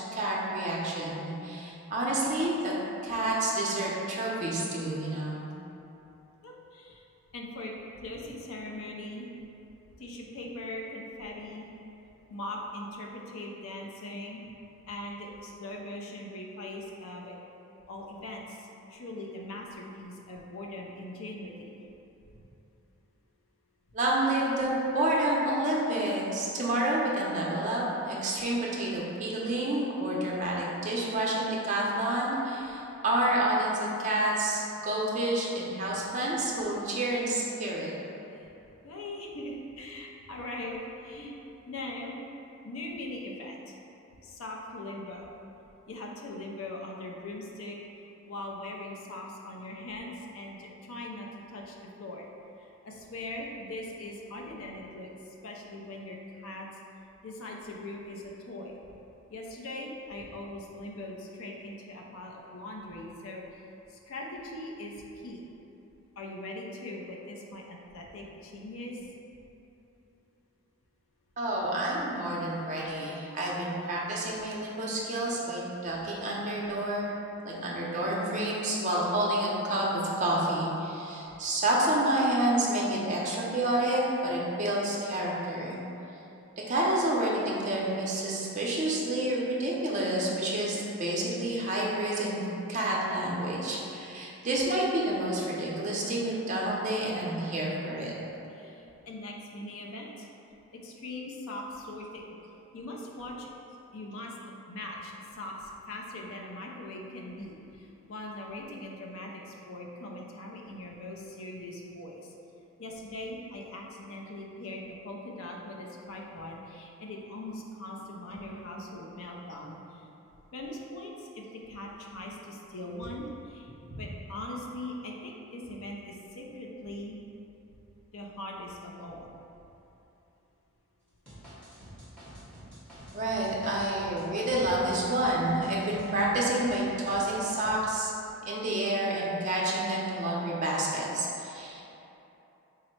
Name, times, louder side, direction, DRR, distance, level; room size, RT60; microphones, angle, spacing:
voice 1, 0.1-2.7 3.0-5.5 23.9-37.9 71.4-77.1 77.4-85.8 86.7-92.4 92.7-98.1 123.9-124.0 133.1-138.1 138.4-141.9, right 1 dB, 35° right, -4 dB, 0.5 m, -29 dB
voice 2, 6.4-7.1 7.3-9.3 10.0-11.7 12.3-14.4 14.9-17.4 17.9-21.8 22.3-22.5 38.3-38.5 38.8-41.4 41.7-42.1 42.6-43.8 44.2-45.3 45.9-47.8 48.3-52.3 52.6-56.7 57.2-58.8 59.3-65.4 66.2-69.0 98.5-100.3 100.7-102.4 102.7-103.5 103.9-104.4 104.7-112.3 112.8-120.1 120.5-127.2 128.1-129.3, left 1 dB, 70° left, 0 dB, 0.5 m, -41 dB
sound 1, 131.3-136.8 137.1-137.7, equal, 5° left, 0.7 m, -48 dB
3.6 x 2.1 x 4.3 m, 3.0 s
head